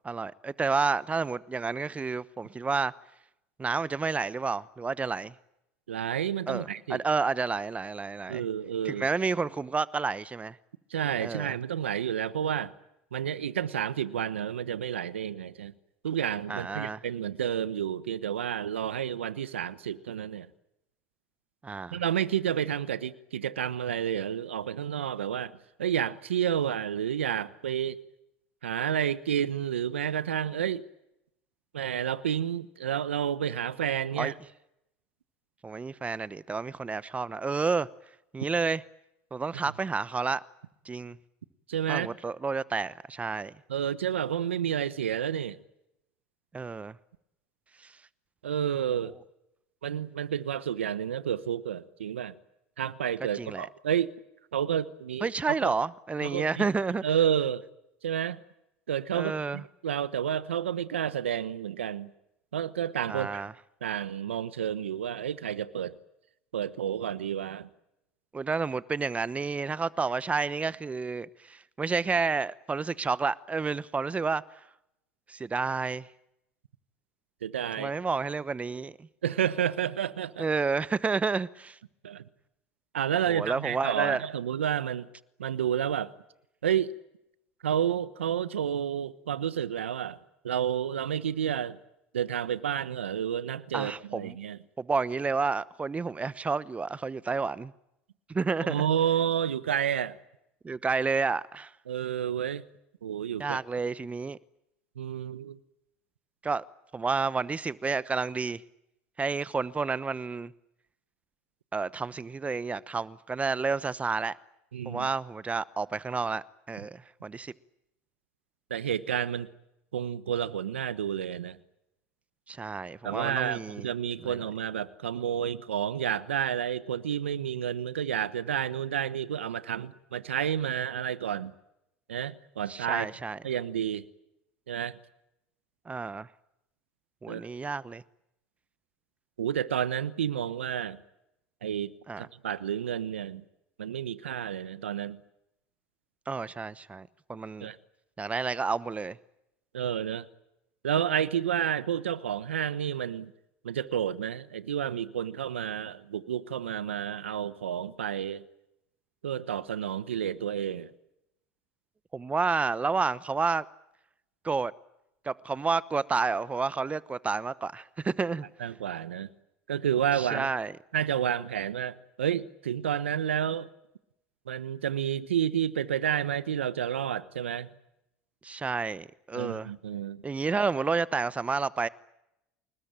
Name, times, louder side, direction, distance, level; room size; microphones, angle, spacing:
voice 1, 0.0-2.9 3.6-5.3 6.5-8.4 8.8-10.6 11.2-11.5 16.5-17.0 21.6-22.0 34.2-34.3 35.6-37.9 38.3-38.8 39.3-40.4 40.8-41.2 41.9-43.5 46.5-47.0 47.8-47.9 53.3-53.7 55.2-57.0 59.1-59.6 63.1-63.5 68.3-74.4 75.3-76.1 77.8-79.1 80.4-81.8 83.3-84.2 93.7-94.4 94.8-97.7 98.3-98.9 100.6-101.7 103.4-104.4 106.4-106.6 106.9-108.6 109.2-110.5 111.7-114.4 114.8-117.5 122.5-123.9 124.3-124.4 132.7-133.4 135.9-136.3 137.2-138.0 142.1-142.3 146.3-147.7 148.2-149.2 162.1-163.6 164.4-164.7 165.2-168.4 170.1-170.7 178.4-179.7 180.2-181.9, right 4 dB, 20° right, 1.0 m, -30 dB
voice 2, 5.9-7.0 8.3-9.1 10.9-12.7 13.1-15.7 16.0-20.5 21.9-25.5 25.8-28.0 28.6-30.8 31.7-34.3 41.7-42.1 43.7-45.6 48.4-49.1 49.8-52.4 52.8-54.1 54.5-55.7 56.2-56.6 57.0-57.6 58.0-58.4 58.9-62.1 62.5-63.4 63.8-65.9 66.5-67.7 77.4-77.9 79.2-80.5 82.0-82.2 82.9-85.1 85.4-86.1 86.6-86.9 87.6-90.2 90.4-91.8 92.1-94.6 98.7-100.2 101.9-102.6 103.0-103.6 105.0-105.6 114.7-115.1 118.7-119.5 119.9-121.6 123.0-131.5 132.1-133.1 133.4-134.1 134.7-135.0 137.3-137.5 139.4-141.0 141.6-143.4 143.8-145.2 147.6-147.8 149.7-150.3 150.8-153.3 153.6-158.4 159.2-160.9 168.6-169.3 169.7-170.5 170.9-173.7 174.5-177.7 179.3-180.2, right 9 dB, 90° right, 1.1 m, -30 dB
29.5 x 20.0 x 9.0 m
hypercardioid pair, 80°, 6 cm